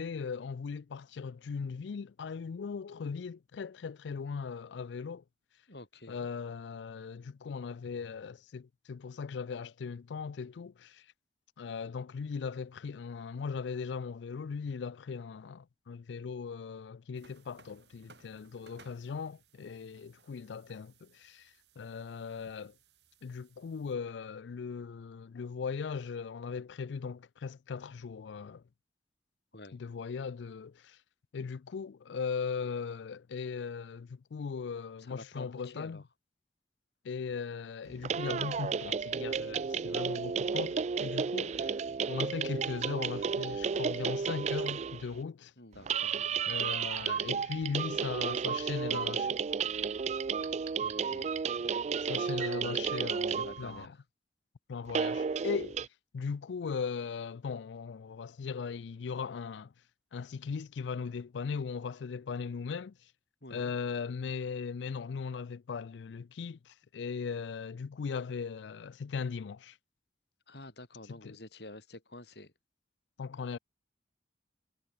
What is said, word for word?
Et euh, on voulait partir d'une ville à une autre ville très très très loin euh, à vélo. Ok. Euh, du coup, on avait, euh, c'est c'est pour ça que j'avais acheté une tente et tout. Euh, donc lui, il avait pris un. Moi, j'avais déjà mon vélo. Lui, il a pris un, un vélo euh, qui n'était pas top. Il était d'occasion et du coup, il datait un peu. Euh, du coup, euh, le, le voyage, on avait prévu donc presque quatre jours euh, Ouais. de voyage. De... Et du coup, euh, et euh, du coup, euh, Ça moi, je n'a suis pas en abouti Bretagne. alors. Et, euh, et du coup, il y a beaucoup de pentes. Il y a- C'est vraiment beaucoup de pentes. Et du coup, on a fait quelques heures. On a fait, je crois, environ cinq heures de route. D'accord. Euh, et puis, lui, sa, sa chaîne, elle a lâché. Ok. Sa chaîne, elle a lâché C'est en la plein, galère. plein voyage. Et du coup, euh, bon, on va se dire, euh, il y aura un, un cycliste qui va nous dépanner ou on va se dépanner nous-mêmes. Oui. Euh, mais, mais non, nous, on n'avait pas le, le kit. Et euh, du coup, il y avait, euh, c'était un dimanche. Ah, d'accord. Donc C'était, vous étiez resté coincé. donc, on est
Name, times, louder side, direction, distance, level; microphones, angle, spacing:
voice 1, 0.0-5.2 6.1-11.0 11.6-21.5 21.8-22.7 23.2-28.6 29.7-31.0 31.3-36.0 37.0-41.8 42.1-45.5 46.5-49.4 52.0-53.9 54.7-55.8 56.1-59.7 60.1-63.0 63.5-69.8 71.2-71.4 73.2-73.6, left 5 dB, 85° left, 0.4 m, -38 dB
voice 2, 5.7-6.3 29.5-29.8 35.0-36.0 45.6-46.3 50.8-51.4 52.0-54.0 63.4-63.7 70.5-72.5, left 2 dB, 65° left, 4.5 m, -49 dB
sound 1, 17.1-23.9, right 4 dB, 75° right, 4.9 m, -63 dB
sound 2, 37.9-45.2 45.8-53.9 54.9-55.9, right 6 dB, 40° right, 0.3 m, -33 dB
head